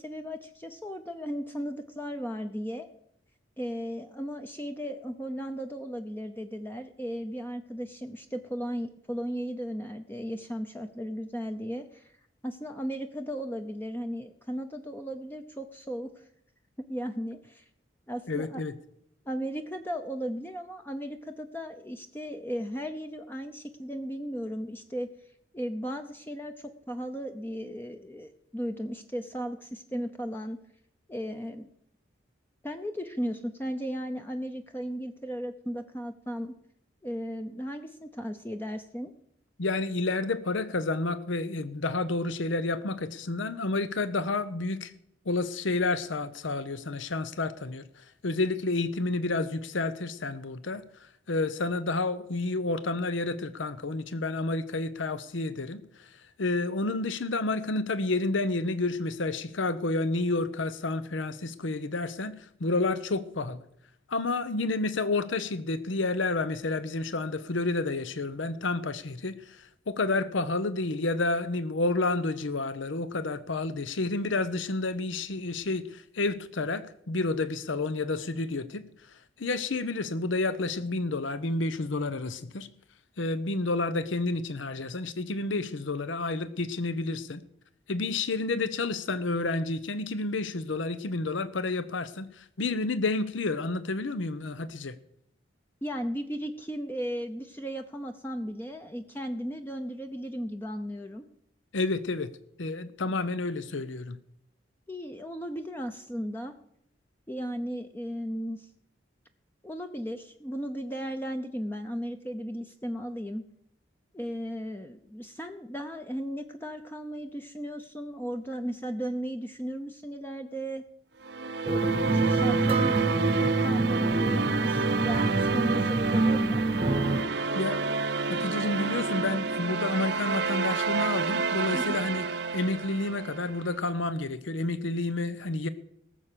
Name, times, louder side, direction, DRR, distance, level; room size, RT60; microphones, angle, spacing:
voice 1, 0.0-2.9 3.6-12.1 12.4-16.2 16.9-17.6 18.1-18.6 19.3-25.1 25.5-30.6 31.1-31.7 32.6-36.5 37.0-39.1 95.8-101.2 104.9-106.5 107.3-108.7 109.6-113.4 114.1-120.8 121.7-123.0 123.3-126.6 131.7-132.0, equal, 10° left, 6 dB, 0.7 m, -36 dB
voice 2, 18.3-18.7 39.6-44.9 45.3-56.1 56.4-63.6 64.1-78.8 79.4-82.7 83.2-87.4 87.9-95.0 101.7-102.3 102.6-104.2 127.5-127.8 128.3-132.3 132.5-135.7, left 3 dB, 80° left, 14 dB, 0.8 m, -30 dB
sound 1, 121.2-133.6, right 5 dB, 60° right, 0.7 m, -29 dB
sound 2, 121.7-127.2, right 2 dB, 30° right, 0.9 m, -26 dB
18.5 x 7.4 x 6.8 m, 0.72 s
head